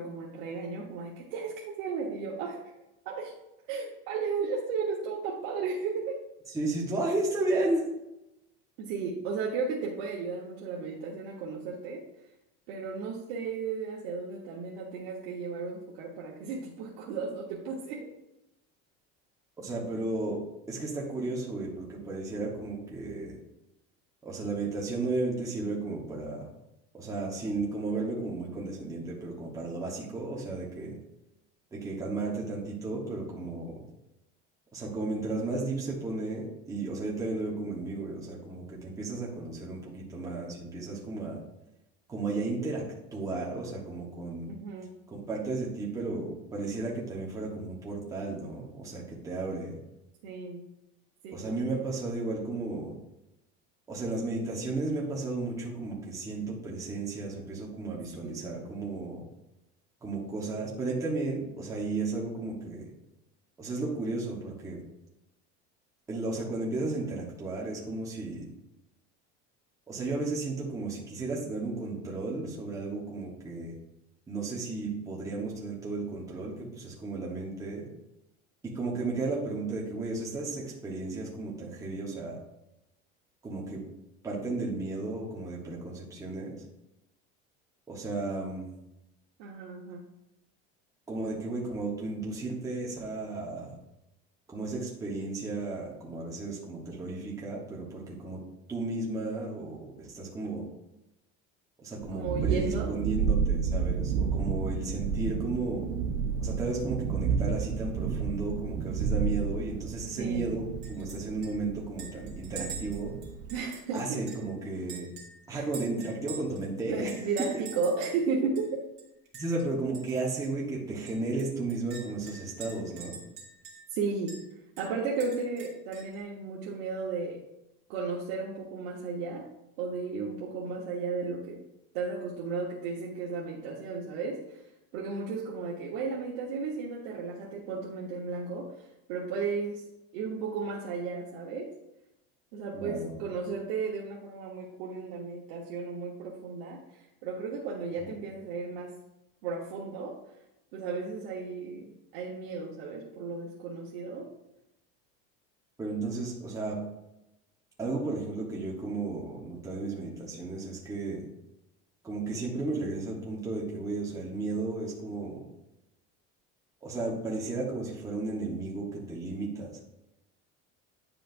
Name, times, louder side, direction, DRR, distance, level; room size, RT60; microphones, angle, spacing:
voice 1, 0.0-2.6 3.0-3.3 3.7-6.2 8.8-12.1 12.7-18.1 44.5-45.0 50.2-50.7 51.2-51.8 58.1-59.0 89.4-90.0 102.1-102.9 110.2-110.6 113.5-114.2 115.5-115.7 116.9-118.8 123.9-124.4 124.8-127.4 127.9-129.5 129.8-131.6 131.9-134.6 134.9-139.8 140.1-141.7 142.5-149.0 149.4-150.2 150.7-154.3, right 4 dB, 75° right, -4 dB, 1.2 m, -34 dB
voice 2, 6.5-7.8 19.6-20.4 20.7-23.3 24.2-26.5 26.9-31.0 31.7-33.8 34.7-41.4 42.1-42.8 43.1-44.5 45.1-49.8 51.3-52.9 53.9-59.2 60.0-62.9 63.6-64.8 66.1-68.5 69.9-73.7 74.3-77.9 78.6-82.4 83.4-83.8 84.2-86.6 87.9-88.7 91.1-93.7 94.5-98.4 98.7-100.7 101.8-105.9 106.4-113.1 113.9-115.1 115.5-117.2 119.3-123.2 142.7-143.1 148.0-148.1 155.8-156.8 157.8-161.3 162.0-165.4 166.8-169.8, right 3 dB, 10° right, -4 dB, 1.2 m, -34 dB
Thunderstorm, 102.0-113.6, right 6 dB, 55° right, 0.6 m, -31 dB
Chink clink, 110.8-111.2 111.4-111.5 112.0-114.5 114.9-116.6 117.1-118.2 118.5-118.6 119.0-119.6 119.9-120.1 120.4-120.5 121.1-123.9 124.3-124.4 124.8-126.1, right 6 dB, 40° right, 2.2 m, -45 dB
9.7 x 5.0 x 2.6 m, 0.90 s
cardioid pair, 165°, 29 cm